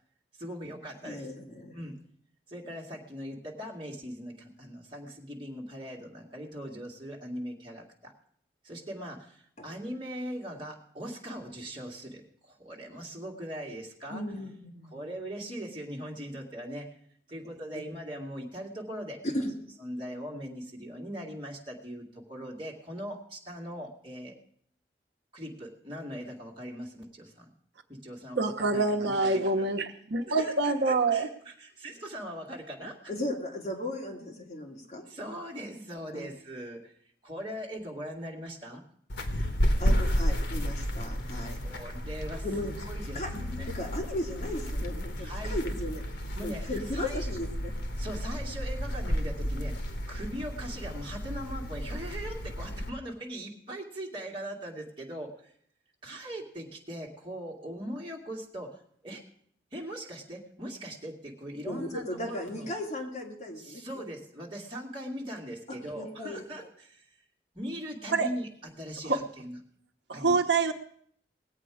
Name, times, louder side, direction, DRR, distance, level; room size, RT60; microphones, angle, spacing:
voice 1, 0.4-1.3 1.7-2.0 2.5-8.1 8.6-14.2 14.9-16.9 17.3-19.5 19.8-24.4 25.3-27.5 27.9-29.6 30.3-33.1 35.1-36.9 37.2-38.8 41.4-42.5 42.9-43.7 45.2-45.5 46.4-47.3 48.0-49.7 50.1-55.5 56.0-59.2 59.7-62.7 63.6-67.0 67.5-69.6 70.1-70.4, equal, 25° right, -2 dB, 2.3 m, -40 dB
voice 2, 1.0-1.9 14.1-15.0 19.2-19.5 33.1-35.0 36.1-36.3 39.8-41.6 42.4-42.9 43.1-46.0 46.4-47.7 61.7-63.8 65.7-66.5, left 1 dB, 40° left, -1 dB, 2.3 m, -36 dB
voice 3, 28.4-31.3 68.1-68.3 69.0-69.2 70.1-70.7, right 3 dB, 75° right, 6 dB, 1.0 m, -26 dB
sound 1, 39.1-52.9, equal, 75° left, 1.3 m, -32 dB
19.5 x 8.2 x 4.9 m, 0.64 s
head